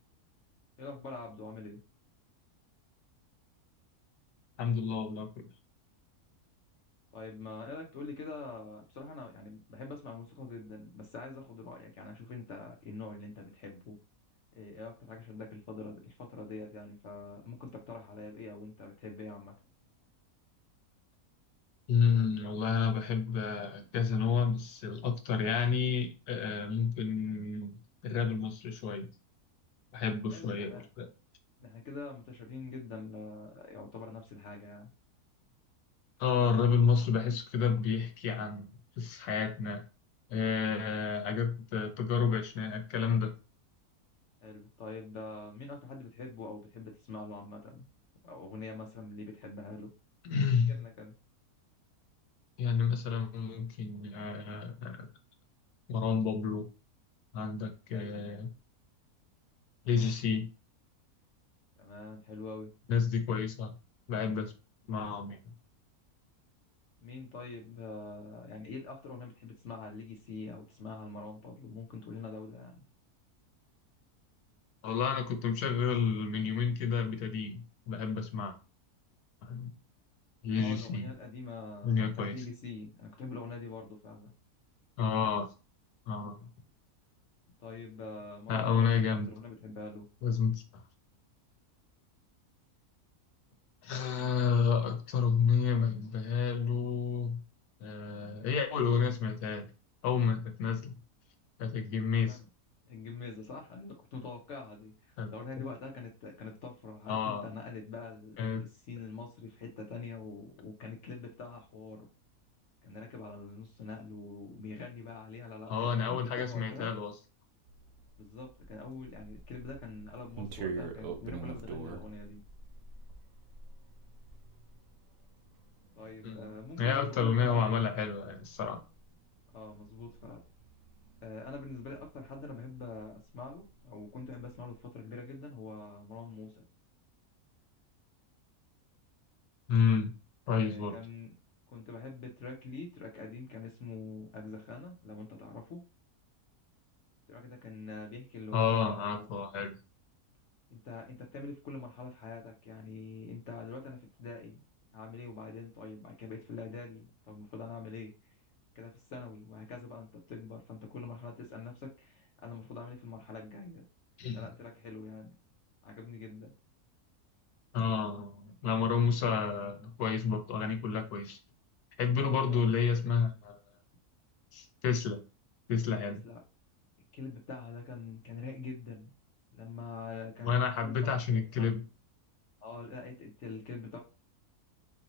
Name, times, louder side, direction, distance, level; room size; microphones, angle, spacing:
voice 1, 0.8-1.8 7.1-14.0 14.5-19.5 30.3-30.9 31.6-34.9 44.4-47.8 48.2-49.9 50.7-51.1 57.9-58.3 61.8-62.7 67.0-72.8 80.6-84.3 87.6-90.1 102.3-102.4 102.9-112.1 112.8-117.0 118.2-122.4 125.9-127.9 129.5-130.4 131.2-136.6 140.5-141.3 141.7-145.8 147.3-149.3 150.7-154.6 154.9-158.3 158.7-163.8 164.3-165.3 165.8-166.5 172.1-172.7 176.2-176.4 177.1-179.1 179.5-181.7 182.6-184.0, left 4 dB, 60° left, 0.9 m, -45 dB
voice 2, 4.6-5.5 21.9-27.8 28.0-29.1 29.9-31.1 36.2-39.8 40.3-43.3 50.2-50.8 52.6-55.1 55.9-56.7 57.3-58.5 59.8-60.5 62.9-63.8 64.1-64.5 64.9-65.4 74.8-78.5 79.4-79.7 80.4-81.1 81.8-82.3 85.0-85.5 86.1-86.5 88.5-89.3 90.2-90.6 93.8-97.4 97.8-99.7 100.0-100.9 101.6-102.4 105.2-105.3 105.6-105.7 107.1-107.5 108.4-108.6 115.7-117.1 126.2-126.5 126.8-128.8 139.7-140.1 140.5-140.9 148.5-149.7 164.2-164.5 167.7-171.4 172.0-173.6 174.5-175.2 175.7-176.2 180.4-181.8, left 6 dB, 90° left, 1.3 m, -30 dB
sound 1, 117.7-133.2 133.5-134.7, right 4 dB, 70° right, 1.0 m, -46 dB
4.5 x 2.7 x 2.9 m
omnidirectional pair, 1.6 m